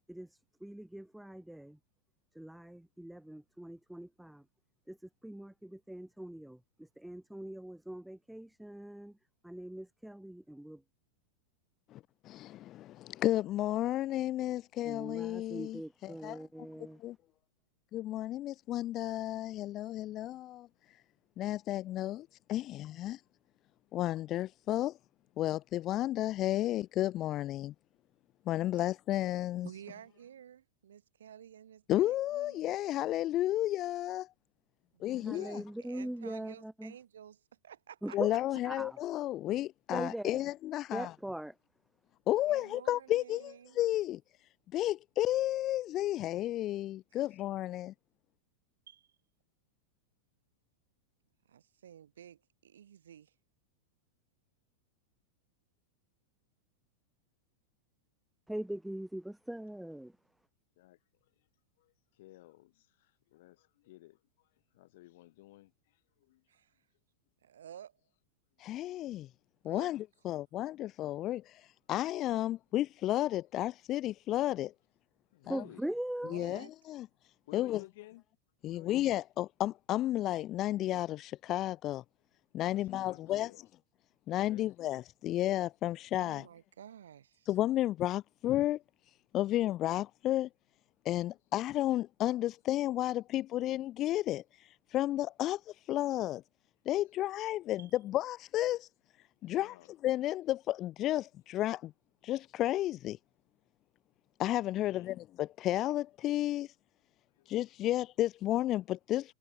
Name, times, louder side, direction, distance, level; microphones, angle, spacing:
voice 1, 0.6-1.8 2.4-4.4 4.9-5.0 5.2-9.1 9.4-10.8 14.8-17.0 35.2-36.9 38.0-38.3 38.6-39.0 39.9-40.4 40.9-41.5 58.5-60.1 75.5-76.4, right 1 dB, ahead, 0.8 m, -41 dB
voice 2, 11.9-16.4 17.0-17.2 17.9-20.7 21.4-23.2 23.9-25.0 25.4-27.7 28.5-29.7 31.9-34.3 35.0-35.6 38.1-41.1 42.3-44.2 44.7-47.9 68.6-69.3 69.6-74.7 75.5-75.6 76.3-77.1 77.5-77.8 78.6-82.0 82.5-83.5 84.3-86.5 87.5-88.8 89.3-90.5 91.1-96.4 96.9-98.9 99.4-99.8 100.0-101.9 102.2-103.2 104.4-106.7 107.5-109.3, left 14 dB, 35° left, 0.4 m, -32 dB
voice 3, 29.6-32.7 34.9-38.2 42.5-43.8 47.1-47.2 48.9-49.1 51.5-53.3 66.5-66.7 67.4-67.9 69.7-69.9 76.2-76.7 86.1-87.5 97.8-97.9, right 9 dB, 65° right, 6.5 m, -52 dB
voice 4, 61.8-66.4 75.3-75.8 77.5-78.2 78.6-79.1 82.7-83.7 84.3-84.7 99.4-99.9 104.8-105.2 107.4-107.5, left 18 dB, 50° left, 6.7 m, -56 dB
figure-of-eight pair, 90°, 0 cm